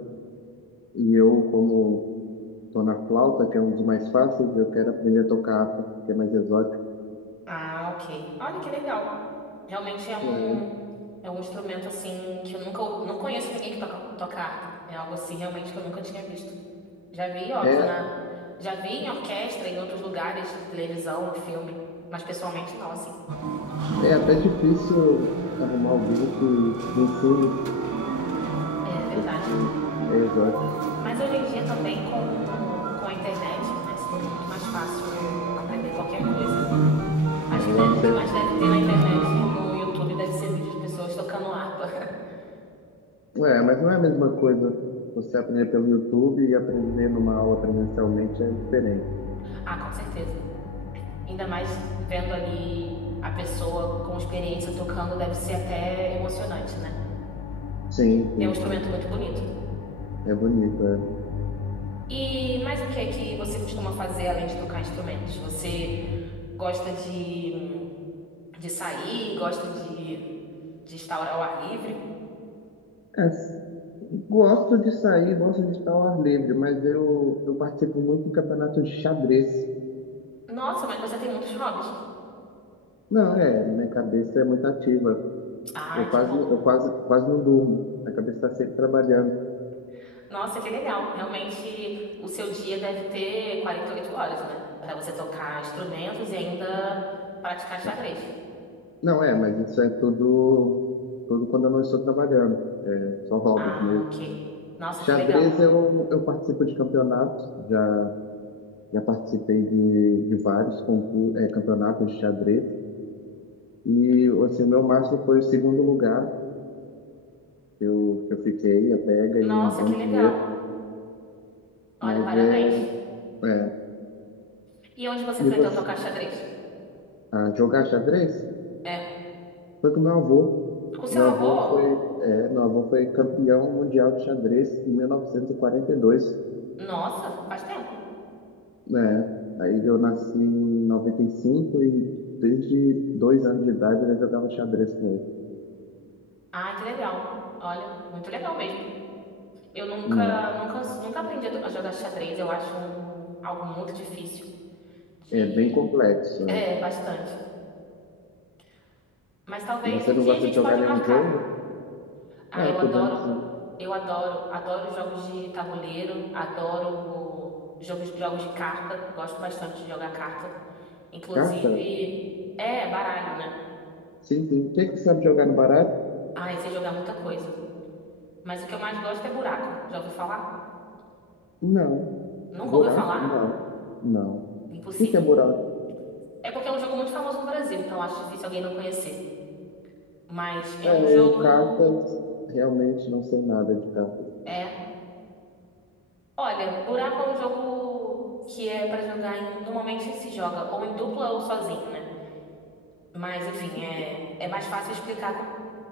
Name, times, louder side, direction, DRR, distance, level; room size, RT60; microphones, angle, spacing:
voice 1, 0.9-2.0 2.7-6.8 10.2-10.6 17.6-17.9 24.0-25.3 25.6-27.6 29.1-29.7 30.1-30.6 37.5-38.2 43.3-44.8 45.2-49.0 57.9-58.8 60.2-61.0 73.1-73.4 74.1-79.5 83.1-85.2 85.9-89.4 97.8-97.9 99.0-100.8 101.3-104.0 105.0-108.1 108.9-112.7 113.8-116.4 117.8-120.3 122.0-122.9 123.4-123.7 125.4-125.7 127.3-128.4 129.8-130.6 131.1-136.3 138.9-139.3 139.6-142.1 142.4-145.2 150.1-150.4 155.3-156.6 159.8-161.4 162.5-163.4 171.4-171.8 174.3-176.0 181.6-182.1 182.6-183.5 184.0-184.4 185.0-185.6 190.8-192.0 192.5-194.1, left 4 dB, 40° left, 10 dB, 0.9 m, -21 dB
voice 2, 7.5-9.1 9.7-10.7 11.2-14.6 14.9-16.4 17.1-18.1 18.4-21.7 22.1-23.1 23.9-24.0 28.8-29.5 31.0-35.4 35.7-36.6 37.5-42.1 49.4-50.4 51.3-52.9 53.2-56.9 58.4-59.4 62.1-67.9 68.5-70.2 70.9-72.0 80.5-81.9 85.7-86.4 90.0-97.0 97.4-98.3 103.6-104.3 104.8-105.4 119.4-120.4 122.0-122.8 125.0-126.4 128.8-129.0 131.0-131.7 136.8-137.8 146.5-147.2 147.6-148.9 149.7-154.4 155.2-155.8 156.5-157.4 159.5-161.2 162.5-163.2 163.8-170.4 171.1-172.1 172.6-173.5 176.4-177.5 178.4-180.4 182.5-183.3 184.7-185.1 186.4-189.2 190.3-191.7 194.5-194.7 196.4-198.2 198.5-202.0 203.1-205.4, right 1 dB, ahead, -3 dB, 5.8 m, -31 dB
sound 1, 23.3-41.1, right 4 dB, 50° right, 1.3 m, -27 dB
sound 2, 46.7-66.2, left 6 dB, 80° left, 1.3 m, -33 dB
26.0 x 18.5 x 5.4 m, 2.5 s
wide cardioid pair, 160°, 40 cm